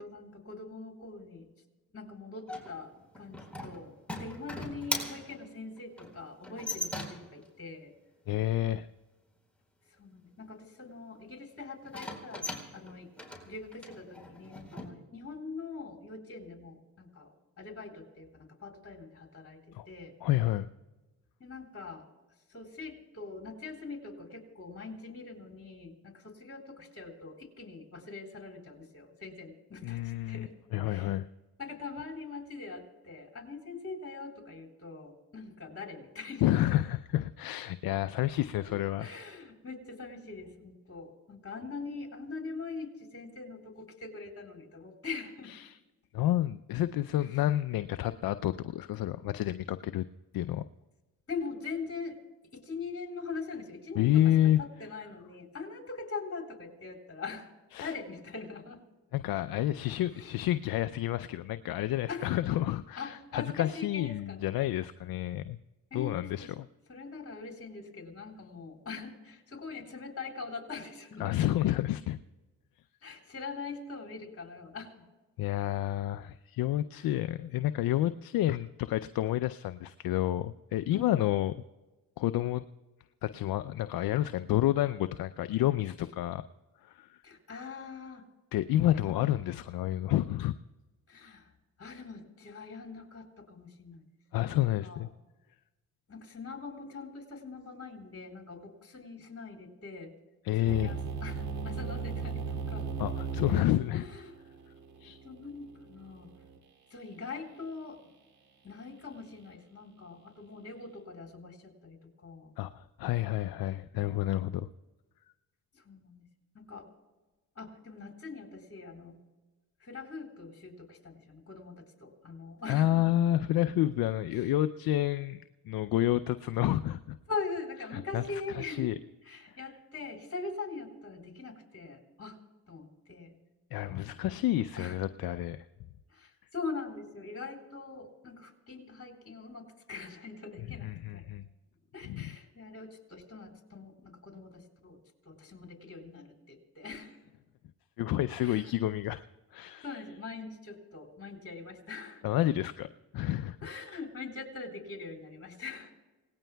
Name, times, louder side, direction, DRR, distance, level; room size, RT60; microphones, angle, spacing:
voice 1, 0.0-1.5 1.9-7.9 10.0-12.5 12.7-13.1 13.5-20.1 21.4-22.1 22.5-30.5 30.9-31.2 31.6-36.4 38.7-45.5 47.3-47.4 51.3-52.2 52.5-54.3 54.6-57.5 57.8-58.8 60.1-60.3 62.1-62.4 63.0-64.7 65.9-66.2 66.9-71.6 73.0-74.9 76.9-77.1 80.9-81.1 87.2-88.3 89.0-89.3 91.1-91.5 91.8-94.0 94.4-95.0 96.1-100.1 100.6-102.9 103.9-104.3 105.2-106.3 106.9-108.0 108.6-112.5 115.7-116.3 116.5-116.9 117.6-119.2 119.8-123.0 124.3-124.5 127.3-128.9 129.3-132.4 132.7-133.3 134.8-135.0 136.1-141.2 141.9-145.0 145.3-147.2 148.4-148.7 149.8-152.3 153.6-155.9, left 4 dB, 40° left, 2 dB, 4.0 m, -42 dB
sound 1, 2.5-7.4 11.8-14.9, left 1 dB, 5° left, 4.2 m, -39 dB
voice 2, 8.3-8.9 19.7-19.9 20.2-20.7 29.8-31.3 36.4-39.1 45.5-45.8 46.1-50.0 50.3-50.6 54.0-54.6 57.7-57.9 59.1-65.6 65.9-66.7 71.2-72.2 75.4-81.5 82.2-82.6 83.2-86.4 86.8-87.2 88.5-90.5 91.2-91.3 94.3-95.1 100.4-101.0 103.0-104.0 105.0-105.2 112.6-114.7 122.7-127.2 127.9-128.2 128.6-128.9 133.7-135.6 140.8-141.5 142.0-142.3 148.0-149.2 149.5-149.9 152.2-152.9 153.1-153.6, left 13 dB, 70° left, 12 dB, 0.5 m, -29 dB
sound 2, 100.7-106.6, right 5 dB, 70° right, 2.8 m, -37 dB
27.5 x 18.5 x 2.3 m, 1.2 s
supercardioid pair, 55°, 37 cm